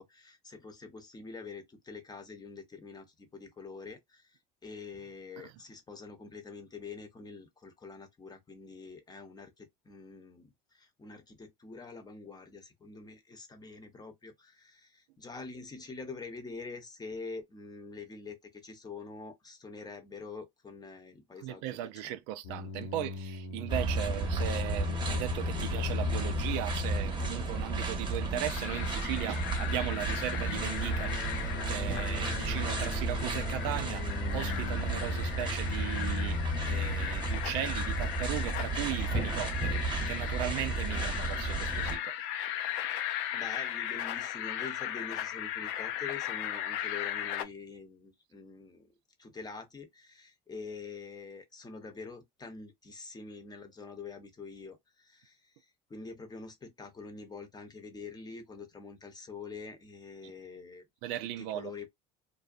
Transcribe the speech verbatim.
se fosse possibile avere tutte le case di un determinato tipo di colore e si sposano completamente bene con il- col- con la natura, quindi è un'archi- un- un'architettura all'avanguardia secondo me e sta bene proprio. Già lì in Sicilia dovrei vedere se mh, le villette che ci sono stonerebbero con eh, il Con il paesaggio che paesaggio c'è. circostante. Poi invece, se hai detto che ti piace la biologia, se comunque è un ambito di tuo interesse, noi in Sicilia abbiamo la riserva di Vendicari, che è vicino tra Siracusa e Catania, ospita numerose specie di, eh, di uccelli, di tartarughe, tra cui i fenicotteri, che naturalmente migrano verso questo sito. Belli, bellissimi, anche in Sardegna ci sono i felicotteri, sono anche loro animali mm, tutelati e sono davvero tantissimi nella zona dove abito io. Quindi è proprio uno spettacolo ogni volta anche vederli quando tramonta il sole e Vederli in tutti i volo. colori.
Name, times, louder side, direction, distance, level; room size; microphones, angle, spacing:
voice 1, 0.0-22.1 28.7-28.9 43.3-48.9 49.2-55.5 55.9-60.9 61.4-61.9, left 4 dB, 20° left, 0.8 m, -46 dB
voice 2, 21.4-31.2 31.7-39.8 40.1-42.1 60.2-60.3 61.0-61.7, right 13 dB, 80° right, 0.4 m, -37 dB
sound 1, 22.4-37.0, left 7 dB, 55° left, 0.9 m, -38 dB
sound 2, 23.7-42.0, right 3 dB, 25° right, 0.9 m, -33 dB
sound 3, 28.4-47.4, left 11 dB, 70° left, 0.5 m, -37 dB
2.6 x 2.2 x 2.4 m
supercardioid pair, 100°, 20 cm